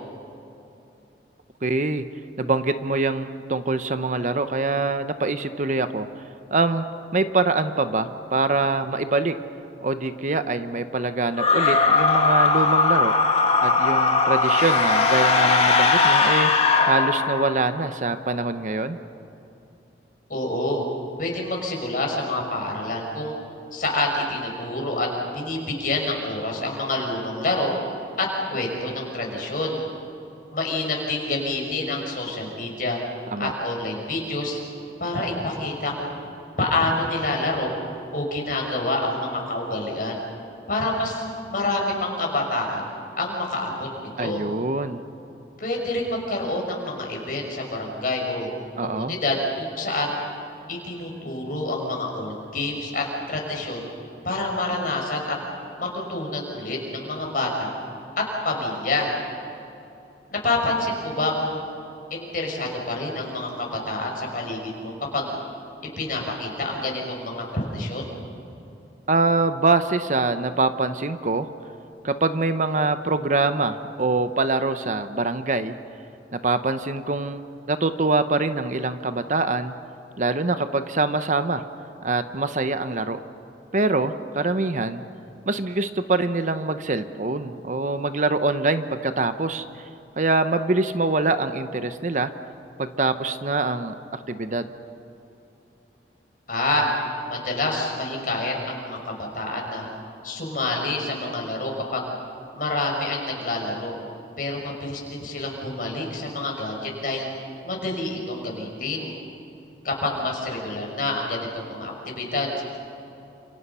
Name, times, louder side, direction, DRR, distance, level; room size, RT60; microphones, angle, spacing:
voice 1, 1.6-2.0 2.4-6.2 6.5-6.8 7.1-9.3 9.8-13.1 13.6-19.0 33.3-33.5 44.2-45.0 48.8-49.1 69.1-71.5 72.0-75.7 76.3-77.4 77.7-79.7 80.2-81.6 82.0-83.2 83.7-85.0 85.5-89.9 90.2-92.3 92.8-93.9 94.3-94.7, right 3 dB, 45° right, 10 dB, 0.9 m, -24 dB
sound 1, 11.3-17.8, left 4 dB, 35° left, 2.0 m, -19 dB
voice 2, 20.3-20.8 21.2-23.4 23.7-25.1 25.3-27.7 28.2-29.8 30.5-33.0 33.4-34.6 35.0-36.2 36.6-37.7 38.1-40.2 40.7-41.2 41.5-42.8 43.2-44.4 45.6-48.5 48.8-50.2 50.7-53.9 54.2-55.2 55.8-57.7 58.2-59.1 60.3-61.6 62.1-65.3 66.0-68.1 96.5-96.9 97.3-99.9 100.2-102.0 102.5-103.9 104.4-107.3 107.6-109.1 109.8-112.6, left 2 dB, 50° left, 0 dB, 5.8 m, -27 dB
29.5 x 27.5 x 5.7 m, 2.9 s
head